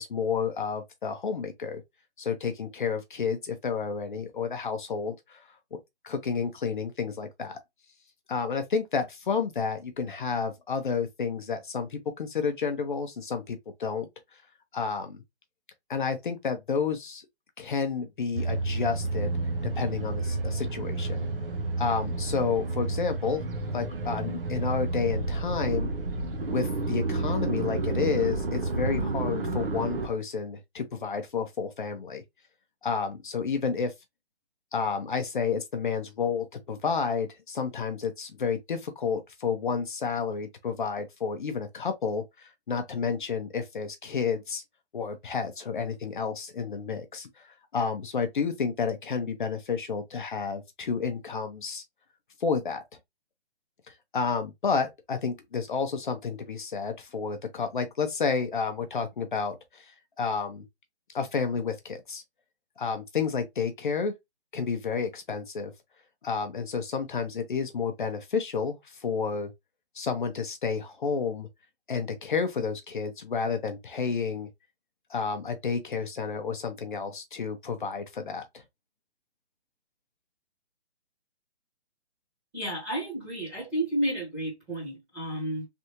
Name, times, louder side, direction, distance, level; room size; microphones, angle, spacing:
voice 1, 0.0-1.8 2.2-5.8 6.0-7.6 8.3-14.1 14.7-15.2 15.9-17.2 17.6-19.3 19.8-21.3 21.8-23.4 23.7-25.9 26.5-32.2 32.8-33.9 34.7-44.6 44.9-51.8 52.4-52.8 53.9-60.6 61.1-62.2 62.8-64.1 64.5-65.7 66.2-69.5 69.9-71.5 71.9-74.5 75.1-78.6, left 5 dB, 45° left, 0.7 m, -30 dB
sound 1, 18.3-30.1, right 2 dB, 55° right, 0.8 m, -30 dB
voice 2, 82.5-85.7, right 1 dB, 10° right, 1.2 m, -31 dB
3.4 x 2.5 x 2.8 m
hypercardioid pair, 165°, 33 cm